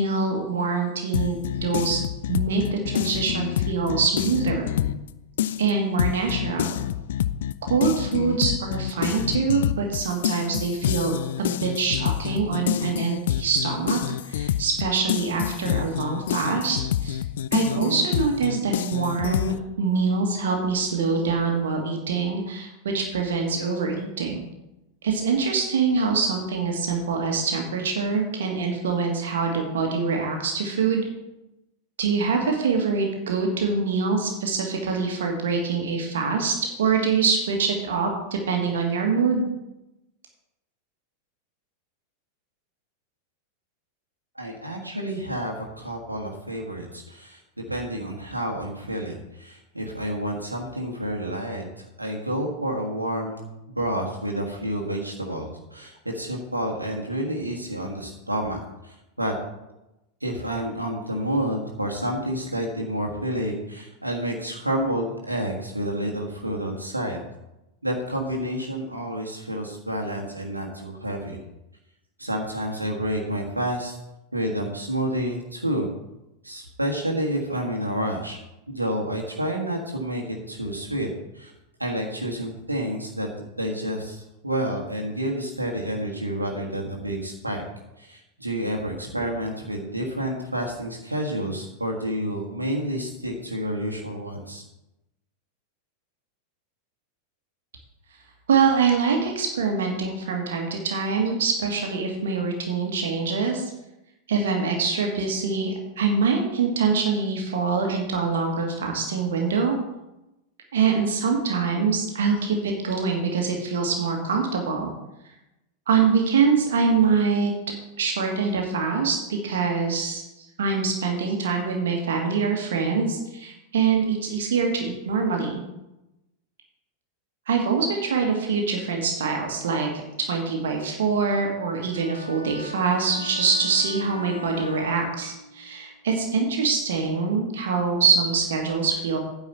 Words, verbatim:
feel warranting those make the transition feel smoother and more natural. Cold foods are fine too, but sometimes they feel a bit shocking on an empty stomach, especially after a long fast. I've also noticed that warm meals help me slow down while eating, which prevents overeating. It's interesting how something as simple as temperature can influence how the body reacts to food. Do you have a favorite go to meal specifically for breaking a fast, or do you switch it up depending on your mood? I actually have a couple of favorites depending on how I'm feeling. If I want something very light, I go for a warm broth with a few vegetables. It's simple and really easy on the stomach. But if I'm on the mood for something slightly more filling, I'll make scrambled eggs with a little fruit on the side. That combination always feels balanced and not too heavy. Sometimes I break my fast with a smoothie too, especially if I'm in a rush. Though I try not to make it too sweet. I like choosing things that digest well and give steady energy rather than a big spike. Do you ever experiment with different fasting schedules or do you mainly stick to your usual ones? Well, I like experimenting from time to time, especially if my routine changes. If I'm extra busy, I might intentionally fall into a longer fasting window. And sometimes I'll keep it going because it feels more comfortable. On weekends, I might shorten the fast because I'm spending time with my family or friends, and it's easier to eat normally. I've also tried a few different styles like twenty by four or even a full day fast just to see how my body reacts. It's interesting how some schedules feel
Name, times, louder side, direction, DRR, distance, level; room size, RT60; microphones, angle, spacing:
voice 1, 0.0-2.0 2.3-4.7 5.6-6.8 7.7-14.0 14.2-17.2 17.5-24.4 25.0-31.0 32.0-39.5 98.5-103.7 104.3-109.7 110.7-114.9 115.9-117.5 118.0-120.2 120.6-125.6 127.5-139.2, right 5 dB, 60° right, 2 dB, 1.7 m, -24 dB
sound 1, 1.1-5.1 5.4-19.6, left 11 dB, 60° left, 0.4 m, -27 dB
voice 2, 44.3-47.4 47.7-53.4 53.7-59.3 60.2-67.2 67.8-71.4 72.2-74.0 74.3-75.9 76.4-78.4 78.7-81.5 81.8-83.3 83.6-87.6 88.0-94.6, right 1 dB, 85° right, 0 dB, 1.5 m, -29 dB
sound 2, 131.9-135.8, equal, 85° left, 1.0 m, -38 dB
9.5 x 4.8 x 7.6 m, 0.93 s
figure-of-eight pair, 90°, 0 cm